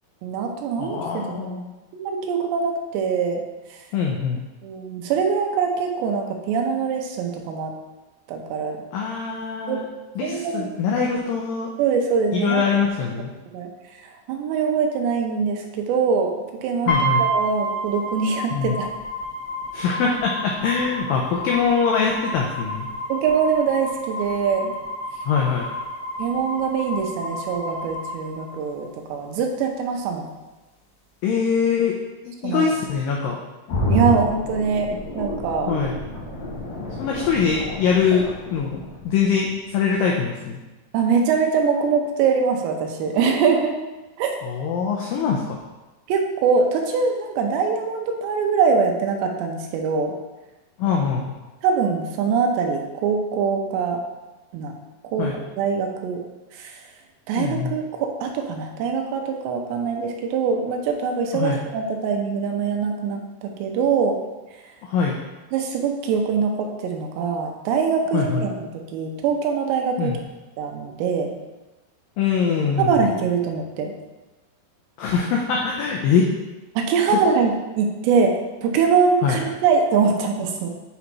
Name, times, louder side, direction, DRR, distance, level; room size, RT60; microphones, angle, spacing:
voice 1, 0.2-1.5 1.9-3.4 4.6-7.7 8.3-8.8 9.7-9.8 10.2-10.7 11.8-12.6 13.5-13.7 14.3-18.9 23.1-24.7 26.2-30.3 32.4-32.6 33.9-35.7 40.9-43.7 44.2-44.3 46.1-50.1 51.6-54.0 54.5-54.7 55.1-56.2 56.5-56.8 57.3-64.2 65.5-70.2 70.6-71.3 72.8-73.9 76.8-80.7, right 5 dB, 85° right, 3 dB, 3.0 m, -23 dB
voice 2, 0.8-1.7 3.9-4.4 8.9-9.9 10.2-11.7 12.3-13.3 16.9-17.2 18.5-18.8 19.7-22.9 25.3-25.7 31.2-32.0 32.3-33.4 35.7-36.0 37.0-40.6 44.4-45.6 50.8-51.2 55.2-55.4 57.4-57.7 61.3-61.6 64.8-65.2 68.1-68.5 70.0-70.2 72.2-73.1 75.0-76.3 79.2-79.4, left 6 dB, 80° left, -1 dB, 2.0 m, -23 dB
sound 1, 16.9-28.9, right 1 dB, 45° left, 2.7 m, -30 dB
sound 2, 33.7-39.5 39.9-40.0, left 1 dB, 60° left, 3.1 m, -28 dB
8.5 x 4.0 x 4.6 m, 1.1 s
omnidirectional pair, 4.9 m